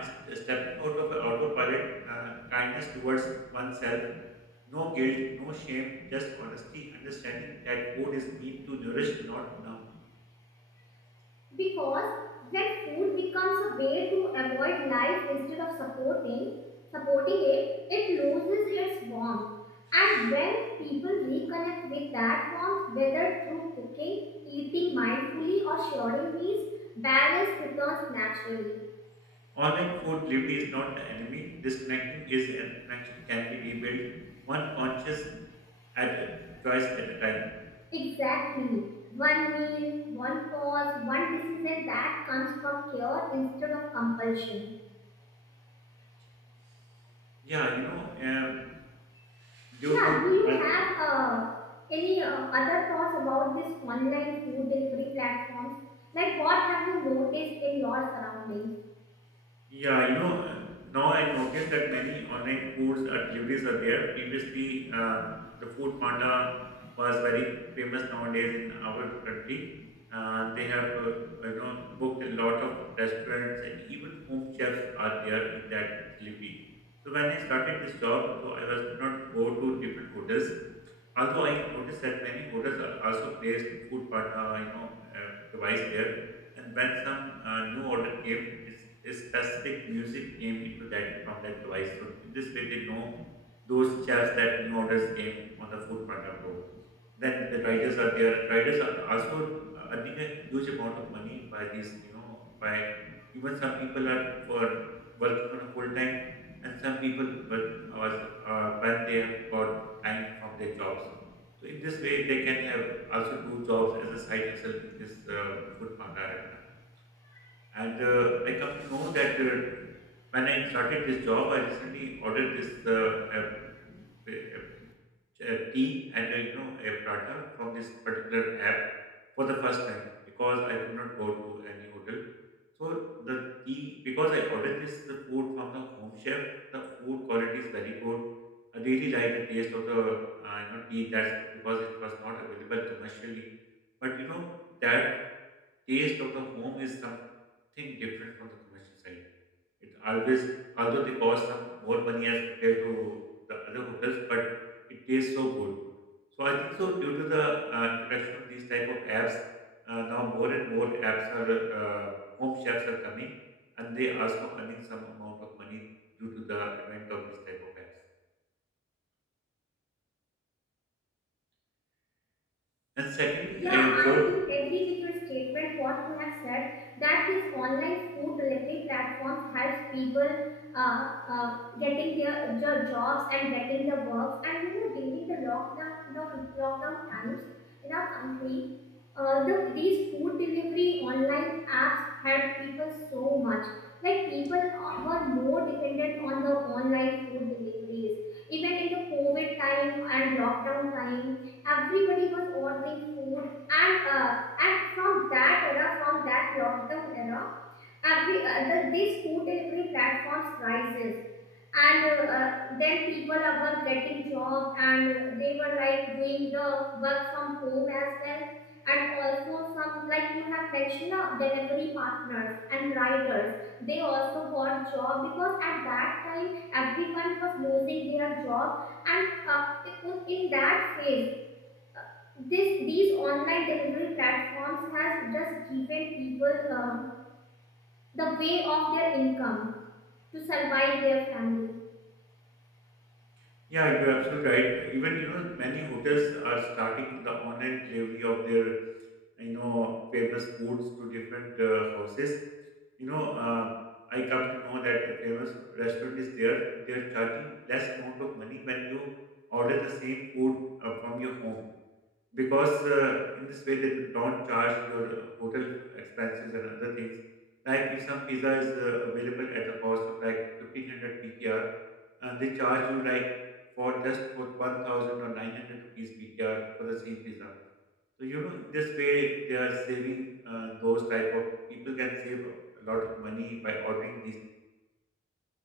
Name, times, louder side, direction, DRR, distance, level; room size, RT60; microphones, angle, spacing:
voice 1, 0.0-4.1 4.7-9.8 29.6-33.0 33.3-34.0 34.5-35.2 35.9-36.3 36.6-37.4 47.4-48.6 49.5-50.2 50.4-50.6 59.7-65.3 65.6-66.5 67.0-67.5 67.8-69.6 70.1-75.9 76.2-76.5 77.0-80.5 81.1-83.6 83.9-86.1 86.6-88.7 89.0-93.1 93.7-96.5 97.2-102.9 103.3-104.8 105.2-106.2 106.6-109.8 110.0-111.0 111.6-116.4 117.7-119.9 120.3-123.5 124.3-124.6 125.4-128.8 129.4-130.0 130.4-132.2 132.8-136.4 136.7-138.2 138.7-141.3 141.6-143.4 144.0-144.5 144.8-145.1 145.9-147.2 147.8-148.8 149.0-149.2 150.0-150.5 150.8-153.2 153.5-154.4 155.1-155.7 156.4-159.4 159.9-163.3 163.8-165.8 166.2-167.9 173.0-174.3 243.7-248.8 249.4-252.3 253.0-253.7 254.1-259.1 259.5-261.6 262.3-267.1 267.6-270.4 270.7-271.7 272.2-273.3 273.8-277.5 278.2-284.4, right 2 dB, 65° right, -1 dB, 1.4 m, -31 dB
voice 2, 11.5-16.6 16.9-19.5 19.9-26.7 27.0-28.8 31.4-31.6 37.9-44.7 48.5-48.6 49.9-51.6 51.9-55.8 56.1-58.7 64.8-65.3 69.1-69.3 69.7-69.8 70.6-70.7 71.7-72.0 74.1-74.2 76.5-76.6 90.2-90.7 91.5-91.7 92.6-92.7 93.1-93.2 96.0-96.5 101.2-101.5 106.6-106.8 115.2-115.3 116.0-116.1 122.1-122.2 123.9-124.0 173.6-187.4 187.8-188.6 189.1-193.7 194.0-211.2 211.7-218.5 218.8-231.3 231.9-237.1 238.1-239.7 240.3-241.8, left 1 dB, 20° left, -1 dB, 1.0 m, -29 dB
6.6 x 4.1 x 5.9 m, 1.1 s
head